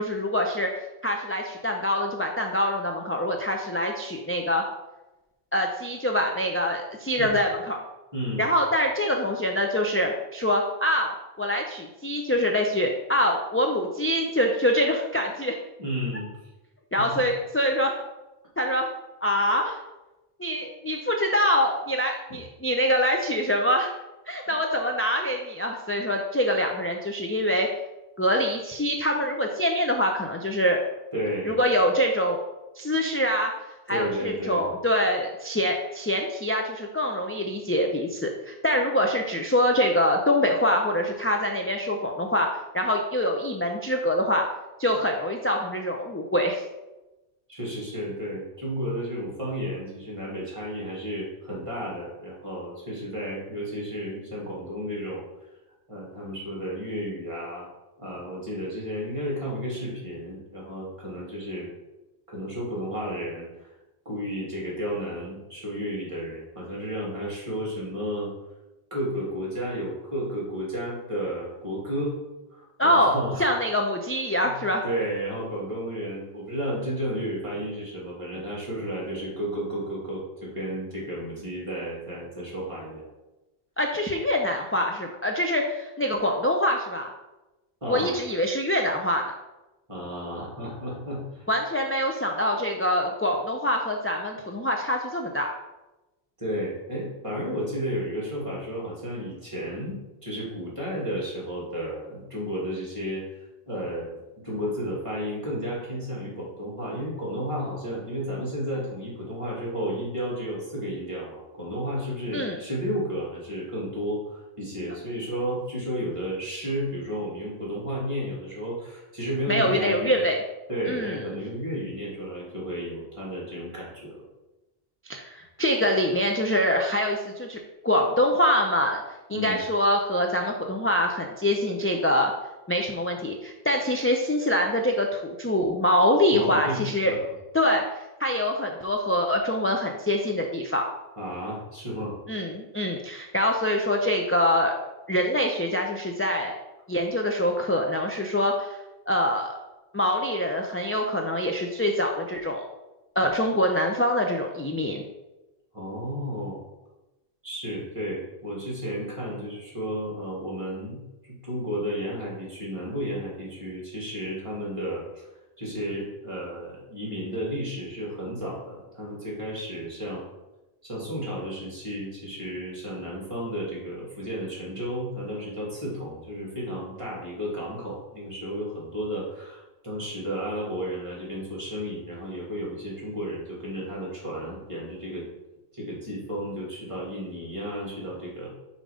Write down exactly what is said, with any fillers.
就是如果是他是来取蛋糕的，就把蛋糕扔到门口；如果他是来取那个呃鸡，就把那个鸡扔在门口。嗯。然后，但是这个同学呢，就是说啊，我来取鸡，就是类似于啊，我母鸡，就就这种感觉。嗯。然后，所以所以说，他说啊，你你不知道你来你你那个来取什么，那我怎么拿给你啊？所以说，这个两个人就是因为隔离期，他们如果见面的话，可能就是对，如果有这种姿势啊，还有这种 对, 对, 对前前提啊，就是更容易理解彼此。但如果是只说这个东北话，或者是他在那边说广东话，然后又有一门之隔的话，就很容易造成这种误会。确实是，对，中国的这种方言其实南北差异还是很大的，然后确实在，尤其是像广东这种，呃，他们说的粤语啊。呃，我记得之前应该是看过一个视频，然后可能就是可能说普通话的人故意这个刁难说粤语的人，好像是让他说什么各个国家有各个国家的国歌。哦，像那个母鸡一样是吧？对，然后广东人我不知道真正的粤语发音是什么，反正他说出来就是go go go go go，就跟这个母鸡在在在说话一样。啊，这是越南话是吧？呃，这是那个广东话是吧？我一直以为是越南话的，啊，完全没有想到这个广东话和咱们普通话差距这么大。对，哎，反而我记得有一个说法说，好像以前就是古代的时候的中国的这些呃中国字的发音更加偏向于广东话，因为广东话好像因为咱们现在统一普通话之后，音标只有四个音调嘛，广东话是不是、嗯、是六个还是更多？一些，所以说，据说有的诗，比如说我们用普通话念，有的时候其实没有没有那种韵味，对，可能用粤语念出来就会有它的这种感觉。这个里面就是还有一次，就是广东话嘛，应该说和咱们普通话很接近，这个没什么问题。但其实新西兰的这个土著毛利话，其实对它也有很多和中文很接近的地方。啊，是吗？嗯嗯，然后所以说这个人类学家就是在研究的时候，可能是说，呃，毛利人很有可能也是最早的这种，呃，中国南方的这种移民。哦，是，对，我之前看就是说，呃，我们中国的沿海地区，南部沿海地区，其实他们的这些呃移民的历史是很早的，他们最开始像。像宋朝的时期，其实像南方的这个福建的泉州，它当时叫刺桐，就是非常大的一个港口。那个时候有很多的当时的阿拉伯人来这边做生意，然后也会有一些中国人就跟着他的船，沿着这个这个季风就去到印尼呀、啊，去到这个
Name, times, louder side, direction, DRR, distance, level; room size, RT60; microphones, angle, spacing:
voice 1, 0.0-4.6 5.5-7.8 8.4-15.5 16.9-18.0 18.6-18.9 19.2-19.8 20.4-23.9 24.3-27.7 28.2-30.8 31.5-32.4 32.8-33.5 33.9-42.5 42.7-44.5 44.8-46.6 72.8-74.8 83.8-87.1 87.9-89.3 91.5-95.5 112.3-112.6 119.5-120.4 120.9-121.2 125.1-129.0 129.3-132.3 132.7-137.2 137.5-137.8 138.2-140.9 142.3-144.7 145.1-146.5 146.9-148.8 149.1-149.6 149.9-152.7 153.2-155.0, left 1 dB, 20° left, 1 dB, 0.4 m, -24 dB
voice 2, 8.1-8.5 15.8-16.3 17.0-17.1 22.3-22.4 24.5-24.6 31.1-31.6 33.9-34.7 47.5-55.2 55.9-57.7 58.0-61.7 62.3-63.7 64.0-68.3 68.9-72.2 72.5-73.5 74.4-83.1 87.8-88.2 89.9-91.5 96.4-103.2 103.7-120.2 120.7-124.2 129.3-129.6 136.3-137.2 141.2-142.1 155.7-156.6 157.4-165.3 165.6-170.2 170.8-185.2 185.7-188.5, equal, 30° right, -4 dB, 2.4 m, -32 dB
5.6 x 5.1 x 5.0 m, 1.0 s
omnidirectional pair, 1.1 m